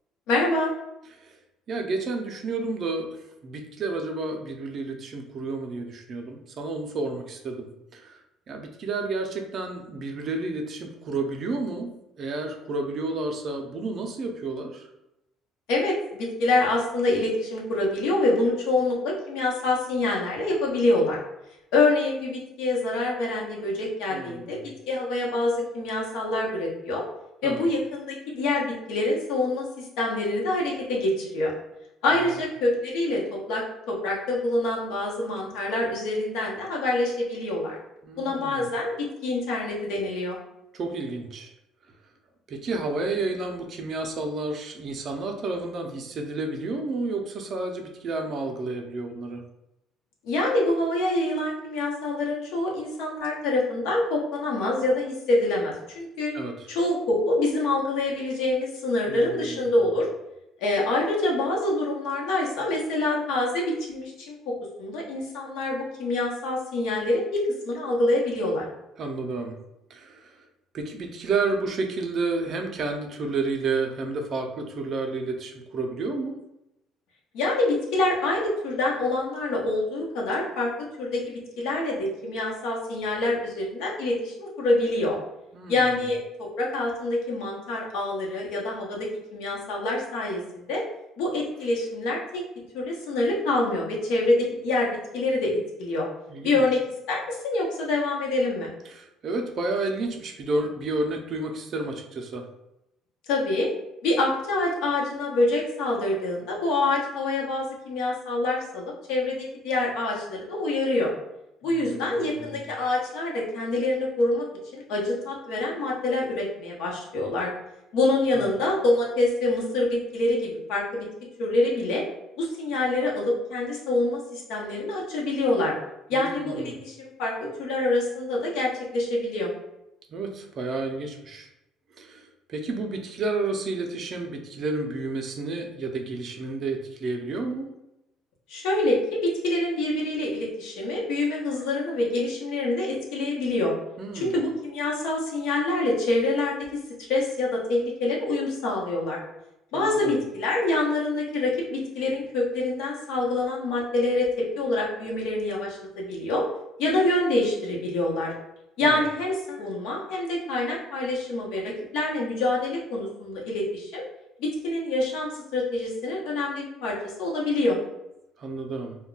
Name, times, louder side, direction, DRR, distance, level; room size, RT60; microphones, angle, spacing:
voice 1, 0.3-0.7 15.7-21.2 21.7-24.6 24.9-27.0 27.4-31.5 32.0-33.2 33.5-37.7 38.2-38.9 39.2-40.4 50.2-56.3 56.7-60.1 60.6-64.5 64.8-68.7 77.3-80.7 81.0-85.2 85.7-90.8 91.2-92.4 92.7-96.1 96.4-96.8 97.1-98.7 103.3-103.7 104.0-111.1 111.6-114.4 114.7-117.5 117.9-121.1 121.4-122.0 122.4-125.7 126.1-127.3 127.6-129.5 138.5-143.7 144.1-146.5 147.0-149.2 149.7-156.4 156.8-158.3 158.8-164.0 164.4-167.8, left 2 dB, 80° left, -2 dB, 0.8 m, -26 dB
voice 2, 1.7-8.2 8.5-11.9 12.2-14.9 24.1-24.6 27.4-27.6 32.2-32.3 38.0-38.7 40.7-41.5 42.5-49.4 56.3-56.7 59.1-59.6 69.0-69.6 69.9-70.5 70.7-76.4 85.5-86.0 96.3-96.6 98.9-102.5 111.6-112.6 118.3-118.5 126.1-126.8 130.1-131.5 132.0-137.7 144.0-144.3 149.7-150.1 158.8-159.0 168.4-169.0, right 3 dB, 40° right, 4 dB, 0.4 m, -31 dB
2.2 x 2.2 x 3.8 m, 0.88 s
cardioid pair, 150°, 0 cm